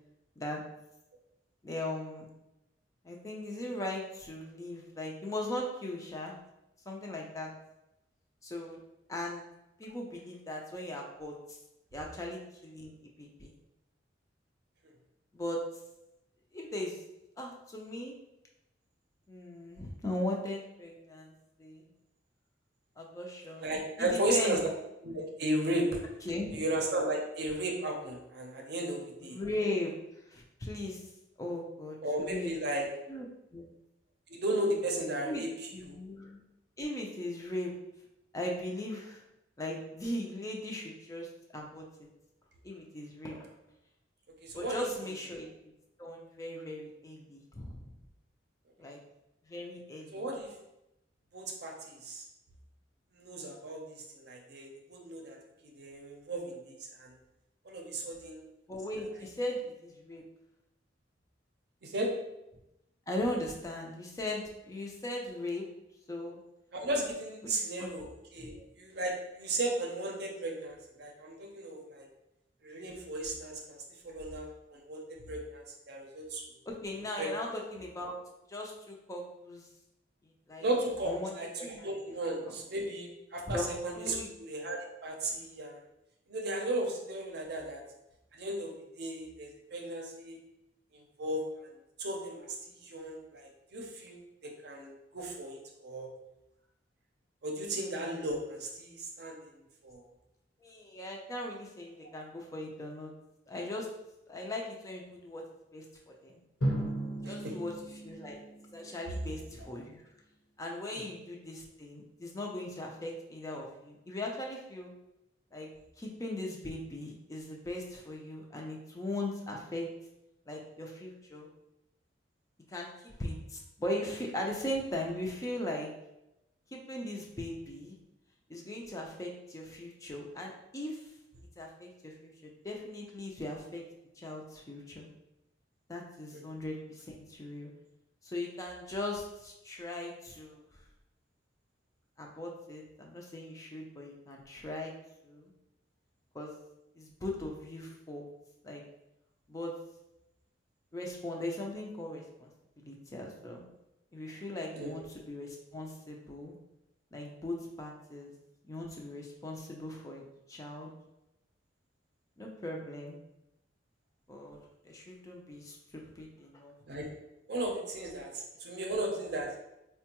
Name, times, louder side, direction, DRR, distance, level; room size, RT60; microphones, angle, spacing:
voice 1, 1.6-2.3 3.0-6.3 6.9-7.5 8.4-8.8 9.1-9.4 9.8-11.6 11.9-13.5 15.3-15.7 16.5-17.0 17.4-18.1 19.3-21.3 21.6-21.9 23.0-24.6 26.3-26.6 29.2-29.9 30.3-31.0 31.4-32.5 33.1-33.3 33.5-33.7 35.2-35.4 35.7-36.4 36.8-37.8 38.3-39.2 39.6-42.1 42.6-43.5 44.5-45.5 46.0-47.9 48.8-49.0 49.4-50.2 58.7-60.2 63.1-65.7 66.1-66.4 67.4-67.5 67.8-67.9 68.4-68.6 76.7-78.2 78.5-79.7 80.5-80.6 81.0-81.3 81.6-81.9 82.4-82.6 83.5-84.3 100.6-103.1 103.5-103.9 104.3-105.4 105.7-106.4 107.3-107.7 108.0-108.4 108.7-110.0 110.6-114.9 115.5-115.7 116.0-119.9 120.5-121.5 122.7-125.9 126.7-128.0 128.5-131.0 131.6-133.8 134.2-135.1 135.9-137.7 138.2-140.6 142.2-144.9 145.2-145.5 146.3-146.5 147.0-148.3 148.6-148.8 149.5-149.8 150.9-152.5 152.8-153.6 154.1-156.5 157.1-158.3 158.7-160.9 162.4-163.2 164.3-164.6 164.8-166.7, left 1 dB, 20° left, 0 dB, 0.4 m, -39 dB
voice 2, 23.6-24.6 25.0-26.0 26.5-29.4 32.0-32.9 34.3-35.5 35.8-36.0 44.4-44.9 50.1-50.5 51.3-52.2 53.1-55.4 55.7-57.1 57.6-58.4 58.9-59.0 61.8-62.1 66.7-68.1 68.3-72.1 72.6-73.8 74.0-76.4 77.2-77.3 80.6-85.8 86.3-87.8 88.3-90.4 90.9-91.5 92.0-96.1 97.4-99.5 99.8-100.0 107.2-107.5 109.5-109.7 136.3-136.4 154.7-154.9 166.9-167.1 167.5-169.5, right 1 dB, 60° right, 1 dB, 0.6 m, -35 dB
Drum, 106.6-109.3, right 1 dB, 75° left, 1.0 m, -36 dB
4.3 x 2.2 x 2.9 m, 0.89 s
head